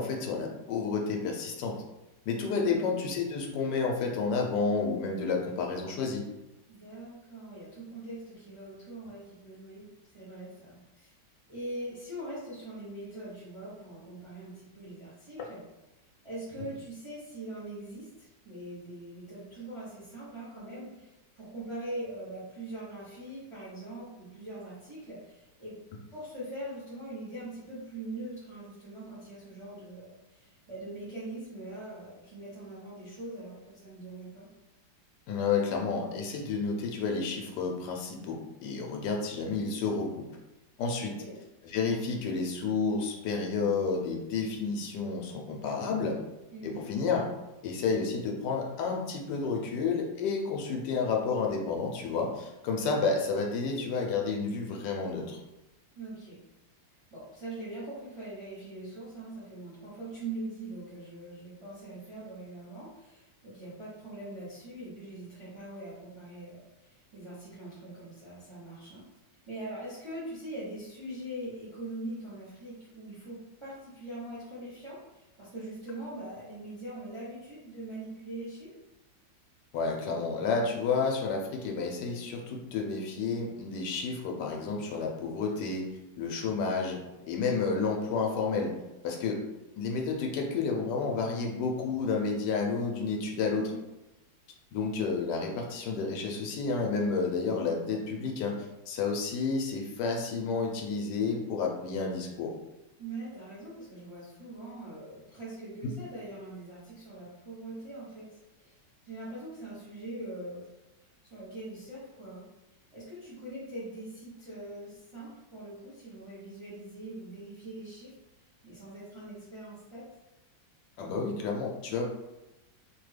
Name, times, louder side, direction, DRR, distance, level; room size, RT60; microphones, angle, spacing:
voice 1, 0.0-1.7 2.3-6.2 35.3-40.3 40.8-41.1 41.6-46.2 46.6-47.2 47.6-55.4 79.7-85.9 86.2-87.0 87.3-88.7 89.0-89.4 89.8-93.7 94.7-98.6 98.9-102.5 121.0-122.0, left 4 dB, 75° left, 1 dB, 1.1 m, -30 dB
voice 2, 2.6-3.0 6.7-11.1 11.5-15.7 16.2-25.8 26.1-34.5 41.0-41.4 46.5-46.9 55.9-56.4 57.1-69.0 69.5-78.7 93.5-93.8 103.0-108.7 109.0-110.7 111.2-112.4 112.9-118.1 118.6-120.0, right 1 dB, 30° right, -8 dB, 0.5 m, -42 dB
3.2 x 2.2 x 3.2 m, 0.97 s
omnidirectional pair, 1.9 m